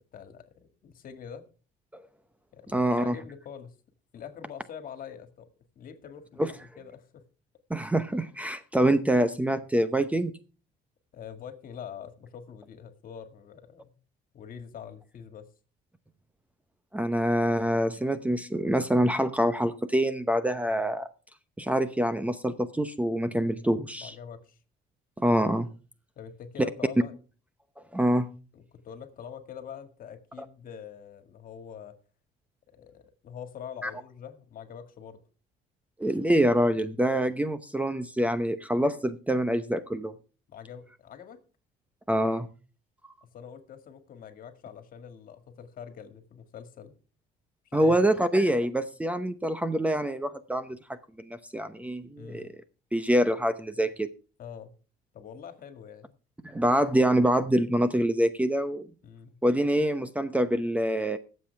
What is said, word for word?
فلا السجن ده يعني اه ما كانش اه عاجبني خالص. في الاخر بقى صعب عليا، طب ليه بتعملوا في شفت. نفسكم كده؟ طب انت سمعت فايكنج؟ آه، فايكنج لا، بشوف له فيديو صور آه، وريلز على الفيس بس. انا سمعت مس- مثلا حلقة او حلقتين بعدها مش عارف يعني ما استلطفتوش وما ما كملتوش. عجبكش؟ اه آه. طب انت كده لكن طالما، اه كنت اقول لك طالما كده بقى انت اكيد آه، اللي هو آه، اللي هو صراع العروش ده ما عجبكش برضه. ليه يا راجل؟ ده جيم اوف ثرونز يعني خلصت الثمان اجزاء كلهم. ما عجب عجبك؟ اه اصل انا قلت مثلا ممكن ما يعجبكش علشان اللقطات الخارجه اللي في المسلسل، مش هو عارف ده ليه. طبيعي، بس يعني انت الحمد لله يعني الواحد عنده تحكم بالنفس يعني ايه امم إيه، بيجاري الحاجات اللي زي كده. اه طب والله حلو يعني. بعدي يعني بعدي المناطق اللي زي كده و... امم واديني ايه مستمتع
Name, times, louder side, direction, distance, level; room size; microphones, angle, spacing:
voice 1, 0.1-1.4 2.5-3.8 4.1-5.5 5.8-7.2 11.1-13.9 14.3-15.5 20.7-20.8 24.0-24.6 26.2-27.1 28.5-31.9 32.7-35.2 40.5-41.4 43.2-46.9 47.7-48.0 52.2-52.5 54.4-54.7 55.1-56.1 59.0-59.4, left 8 dB, 55° left, 2.0 m, -44 dB
voice 2, 2.7-3.2 6.4-6.5 7.7-10.3 16.9-21.1 21.6-24.1 25.2-25.7 27.9-28.3 33.8-33.9 36.0-40.1 42.1-42.5 47.7-50.8 51.3-52.5 52.9-54.1 56.4-58.9 59.4-61.2, right 1 dB, 10° right, 0.8 m, -25 dB
20.5 x 7.8 x 3.4 m
cardioid pair, 110°, 17 cm